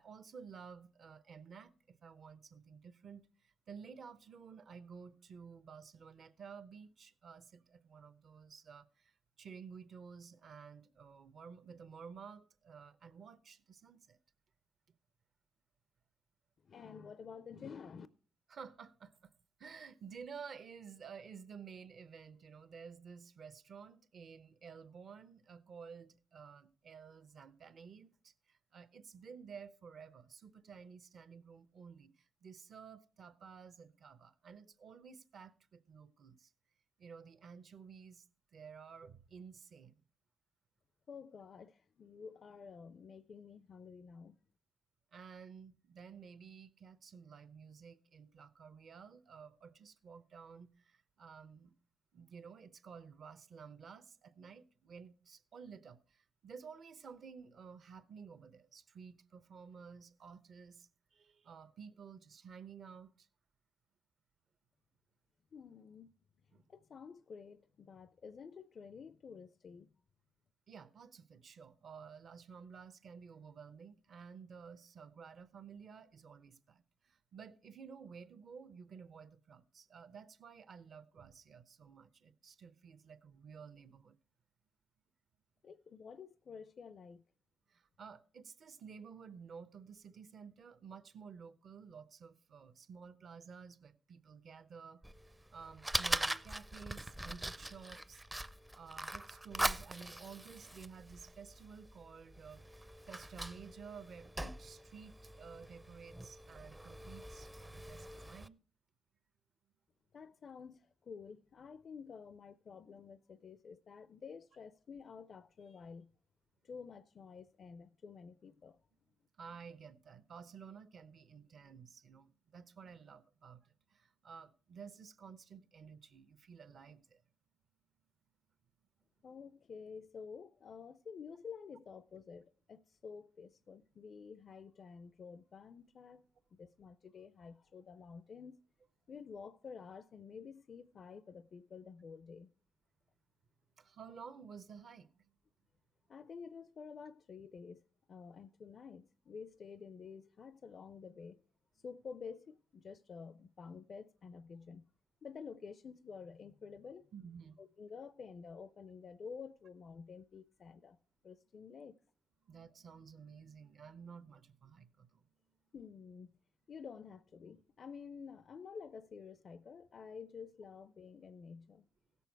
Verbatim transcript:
Also love uh, M N A C if I want something different. Then late afternoon, I go to Barceloneta beach, uh, sit at one of those uh, chiringuitos and uh, warm with a mermouth uh, and watch the sunset. And what about the dinner? Dinner is uh, is the main event. You know, there's this restaurant in Elborn uh, called uh, El Zampanate. Uh, it's been there forever. Super tiny standing room only. They serve tapas and cava, and it's always packed with locals. You know, the anchovies there are insane. Oh God, you are uh, making me hungry now. And then maybe catch some live music in Placa Real, uh, or just walk down. Um, you know, it's called Ras Lamblas at night when it's all lit up. There's always something uh, happening over there: street performers, artists, uh, people just hanging out. Hmm. It sounds great, but isn't it really touristy? Yeah, parts of it, sure. Uh, Las Ramblas can be overwhelming, and the Sagrada Familia is always packed. But if you know where to go, you can avoid the crowds. Uh, that's why I love Gracia so much. It still feels like a real neighborhood. Like, what is Croatia like? Uh, it's this neighborhood north of the city center, much more local, lots of uh, small plazas where people gather, um, amazing cafes, vintage shops, uh, bookstores, and in August they have this festival called uh, Festa Major where each street uh, decorates and competes for the best design. That sounds cool. I think uh, my problem with cities is that they stress me out after a while. Too much noise and too many people. I get that. Barcelona can be intense, you know. That's what I love about it. Uh, there's this constant energy. You feel alive there. Okay, so uh, see, New Zealand is the opposite. It's so peaceful. We hiked and rode one track, this multi-day hike through the mountains. We'd walk for hours and maybe see five other people the whole day. How long was the hike? I think it was for about three days uh, and two nights. We stayed in these huts along the way. Super basic, just uh, bunk beds and a kitchen. But the locations were incredible. Waking up and uh, opening the door to mountain peaks and uh, pristine lakes. That sounds amazing. I'm not much of a hiker though. Hmm. You don't have to be. I mean, uh, I'm not like a serious hiker. I just love being in nature.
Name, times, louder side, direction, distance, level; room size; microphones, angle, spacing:
voice 1, 0.0-9.1 9.4-14.2 18.5-19.3 19.6-32.1 32.4-36.5 37.0-38.2 38.5-40.0 45.1-51.7 52.1-63.3 66.5-66.6 70.7-84.2 87.7-98.2 98.7-102.6 103.1-108.6 119.4-127.2 143.8-145.3 157.1-157.6 162.4-165.2, right 6 dB, 60° right, 0.8 m, -53 dB
voice 2, 16.6-18.1 41.1-44.4 65.5-66.1 66.7-69.9 85.6-87.2 110.1-116.1 116.6-118.8 129.2-136.2 136.5-138.6 139.1-142.5 146.1-147.8 148.1-151.4 151.8-154.9 155.2-157.1 157.6-161.0 161.2-162.0 165.7-166.3 166.7-171.8, left 6 dB, 55° left, 0.4 m, -50 dB
Fire, 95.0-108.5, right 1 dB, 15° right, 0.5 m, -42 dB
16.0 x 6.9 x 4.6 m
cardioid pair, 70°, 0 cm